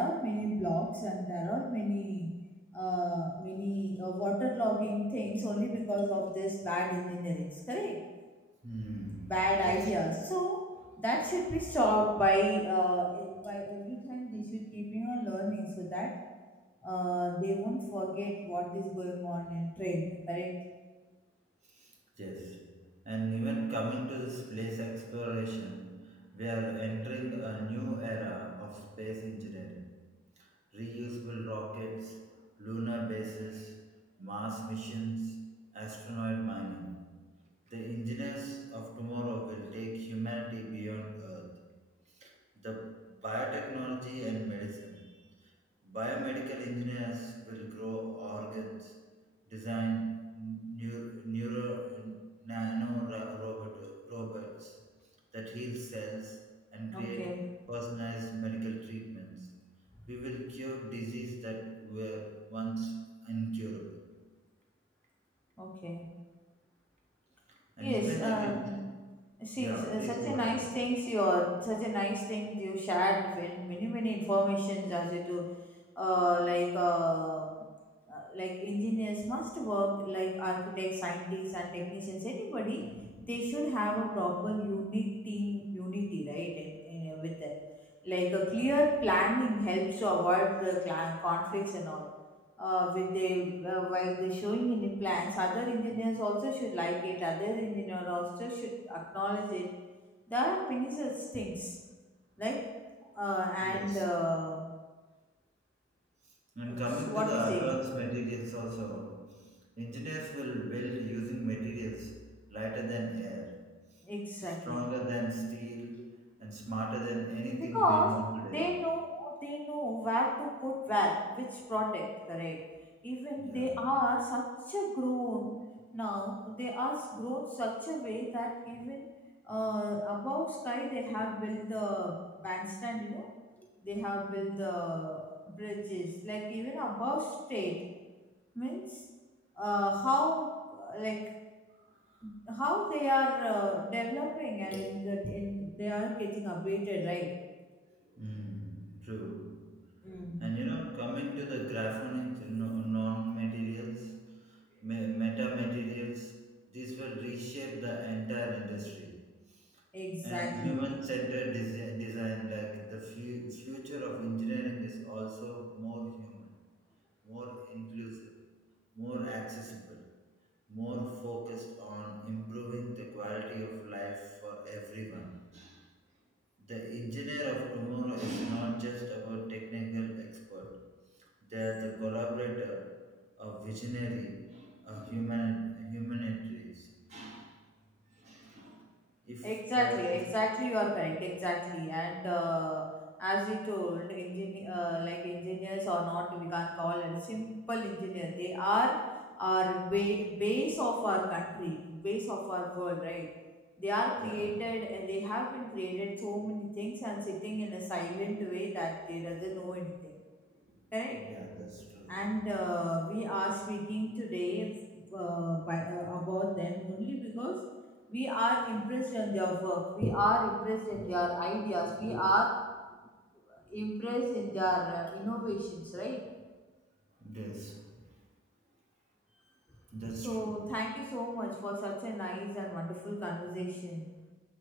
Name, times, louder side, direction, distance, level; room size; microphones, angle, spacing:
voice 1, 0.0-2.3 2.7-8.0 9.2-10.6 11.0-16.1 16.8-20.6 56.9-57.4 65.6-66.1 67.8-68.8 69.4-75.4 76.0-77.6 78.1-82.8 83.2-87.5 88.0-92.1 92.6-99.7 100.3-101.8 102.4-102.6 103.0-104.7 106.7-106.8 107.1-107.7 114.0-114.8 117.7-118.1 118.4-122.6 123.0-125.5 125.9-129.1 129.4-133.3 133.8-137.7 138.6-139.0 139.6-141.2 142.2-147.3 150.0-150.5 159.9-160.8 189.4-192.9 193.2-199.0 199.4-203.3 203.8-210.1 210.9-211.2 212.1-214.7 215.1-217.6 218.1-222.6 223.5-226.2 230.0-234.2, equal, 10° left, 0.6 m, -33 dB
voice 2, 8.6-10.2 21.7-21.9 22.2-29.9 30.4-33.8 34.2-37.1 37.7-41.6 42.2-42.3 42.6-45.2 45.8-48.9 49.5-54.8 55.3-56.4 56.7-57.4 57.7-59.7 60.1-64.0 67.8-68.9 69.5-70.7 82.8-83.2 88.4-88.7 103.6-104.0 106.6-113.7 114.6-118.7 123.4-123.8 148.1-149.8 150.4-156.4 156.7-159.2 160.2-166.5 167.2-168.4 169.0-170.1 170.7-175.8 176.7-180.8 181.5-183.0 183.4-187.5 188.2-188.9 189.3-190.3 204.2-204.6 210.7-210.8 211.2-212.4 227.2-228.0 229.9-230.8, right 2 dB, 35° right, 0.8 m, -38 dB
6.7 x 3.1 x 4.7 m
head